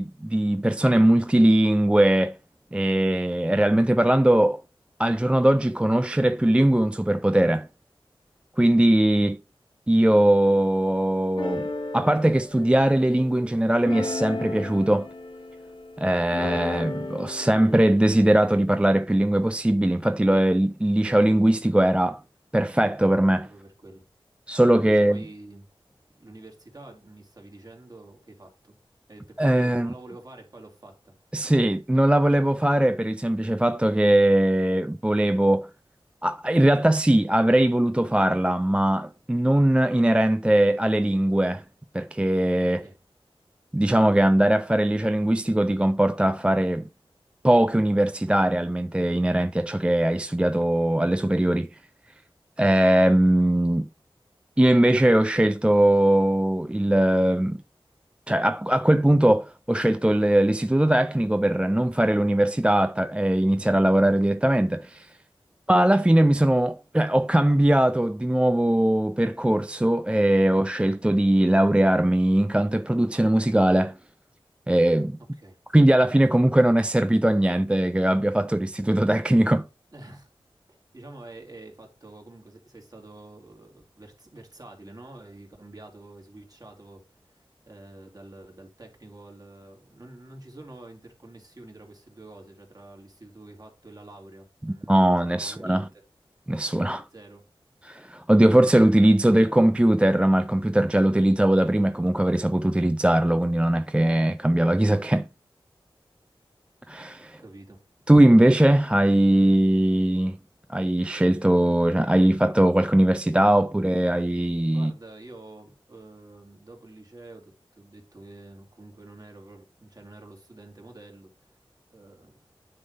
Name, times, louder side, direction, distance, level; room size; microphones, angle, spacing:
voice 1, 0.0-2.4 2.7-4.6 5.0-7.7 8.6-9.4 9.9-11.7 11.9-15.1 16.0-22.2 22.5-23.5 24.5-25.2 29.4-29.9 31.3-35.7 36.2-41.6 41.9-42.8 43.7-46.9 47.4-51.8 52.6-53.9 54.6-57.6 58.3-65.1 65.7-73.9 74.7-75.2 75.7-79.7 94.6-95.8 96.5-97.1 97.8-105.3 106.9-107.4 108.1-110.4 110.7-114.9, right 1 dB, 10° right, 0.4 m, -20 dB
sound 1, 10.4-18.8, left 2 dB, 65° left, 1.0 m, -35 dB
voice 2, 23.4-24.0 24.7-25.6 26.1-28.7 29.1-31.1 42.6-43.0 75.4-75.6 79.9-80.3 80.7-87.0 87.3-95.9 97.1-97.5 107.4-107.8 114.7-121.3 121.9-122.4, right 2 dB, 40° right, 2.9 m, -47 dB
9.5 x 3.7 x 5.1 m
wide cardioid pair, 55°, 9 cm